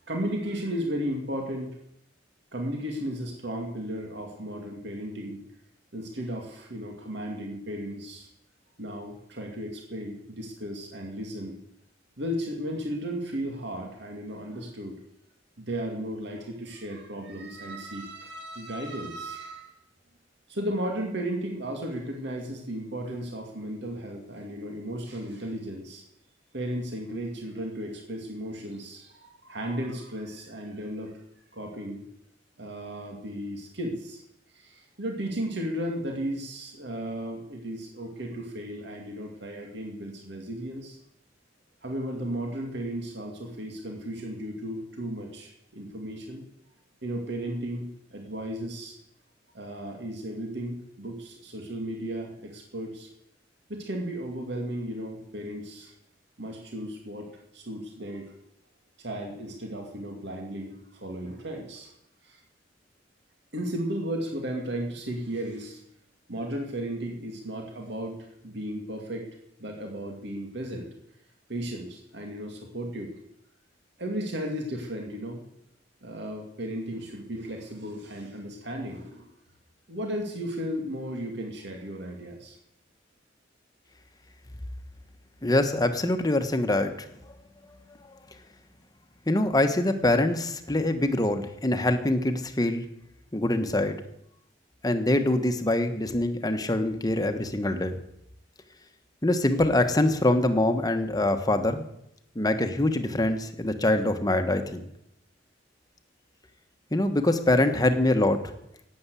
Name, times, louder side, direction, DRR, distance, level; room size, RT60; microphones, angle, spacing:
voice 1, 0.1-1.7 2.5-5.4 5.9-8.3 8.8-11.6 12.2-15.0 15.6-19.7 20.5-26.0 26.5-31.1 31.5-32.0 32.6-34.2 34.5-41.0 41.8-46.4 47.0-48.9 49.5-53.1 53.7-55.9 56.4-58.3 59.0-61.9 62.2-62.4 63.5-65.8 66.3-69.3 69.6-70.9 71.5-73.1 74.0-75.4 76.0-79.3 79.9-82.6, equal, 65° right, 1 dB, 2.4 m, -35 dB
voice 2, 85.4-86.9 89.3-92.8 93.3-94.0 94.8-98.0 99.2-101.8 102.3-104.9 106.9-108.4, left 1 dB, 20° left, 7 dB, 1.1 m, -24 dB
11.5 x 8.7 x 8.4 m, 0.78 s
head